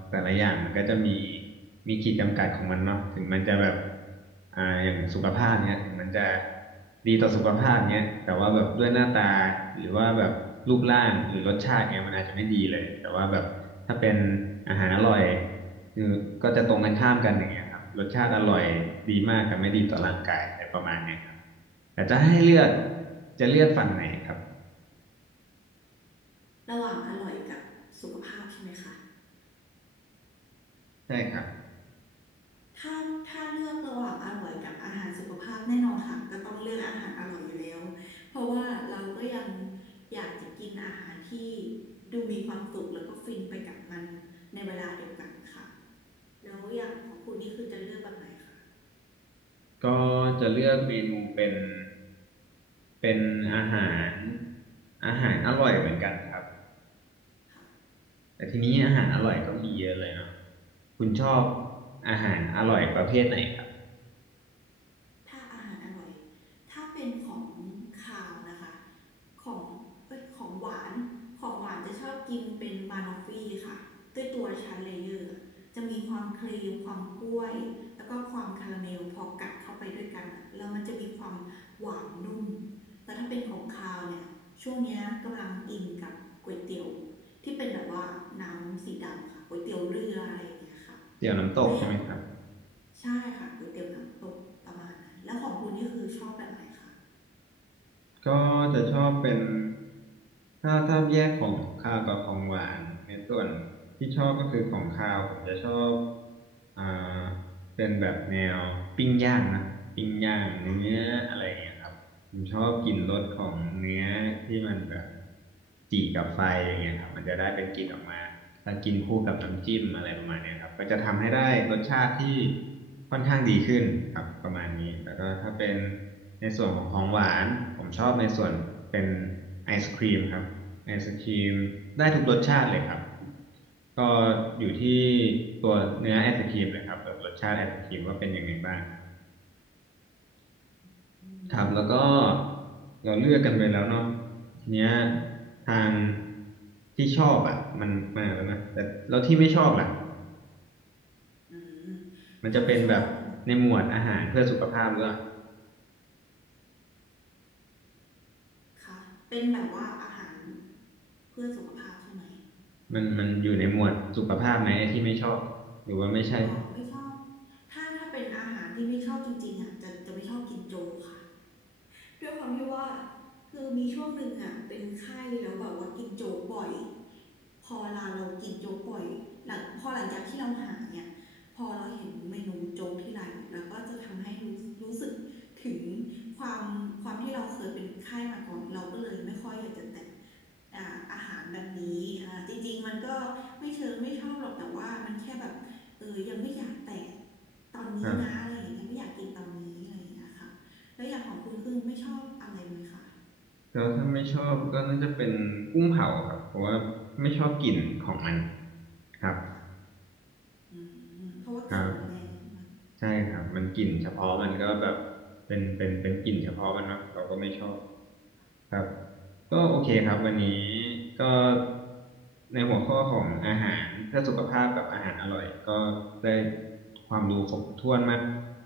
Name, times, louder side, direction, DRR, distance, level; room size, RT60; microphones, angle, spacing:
voice 1, 0.0-1.4 1.9-3.8 4.5-6.5 7.0-10.4 10.7-13.4 13.9-15.4 16.0-21.2 22.0-22.8 23.4-24.4 31.1-31.5 49.8-51.8 53.0-54.4 55.0-56.4 58.4-60.3 61.0-61.5 62.0-63.6 91.2-92.0 98.2-99.7 100.6-103.6 104.0-106.0 106.8-107.3 107.8-109.7 110.0-111.9 112.3-115.0 115.9-118.3 118.7-122.5 123.1-125.9 126.4-128.7 128.9-129.3 129.7-130.5 130.9-133.0 134.0-139.0 141.5-142.4 143.0-144.1 144.7-145.2 145.7-146.2 147.0-149.9 152.4-153.0 153.5-155.2 162.9-165.4 165.9-166.6 198.0-198.2 203.7-206.9 207.2-208.5 209.2-209.4 211.7-212.0 213.0-215.0 215.5-217.8 218.7-218.9 219.5-221.6 222.5-226.0 226.2-226.5 227.1-228.2, right 3 dB, 65° right, 6 dB, 0.3 m, -26 dB
voice 2, 26.7-29.0 32.7-45.7 46.4-48.6 57.5-57.7 58.8-59.1 65.3-66.2 66.7-68.8 69.4-73.9 74.1-82.7 83.1-87.1 87.4-91.0 91.6-91.9 92.9-97.0 110.6-110.8 112.8-113.2 141.2-141.7 151.5-153.4 158.8-160.7 161.3-162.4 166.4-171.2 171.9-173.1 173.5-177.2 177.6-190.4 190.7-197.1 197.7-203.1 209.5-209.6 210.7-212.7, equal, 15° left, -3 dB, 0.6 m, -38 dB
4.5 x 2.2 x 3.2 m, 1.3 s
head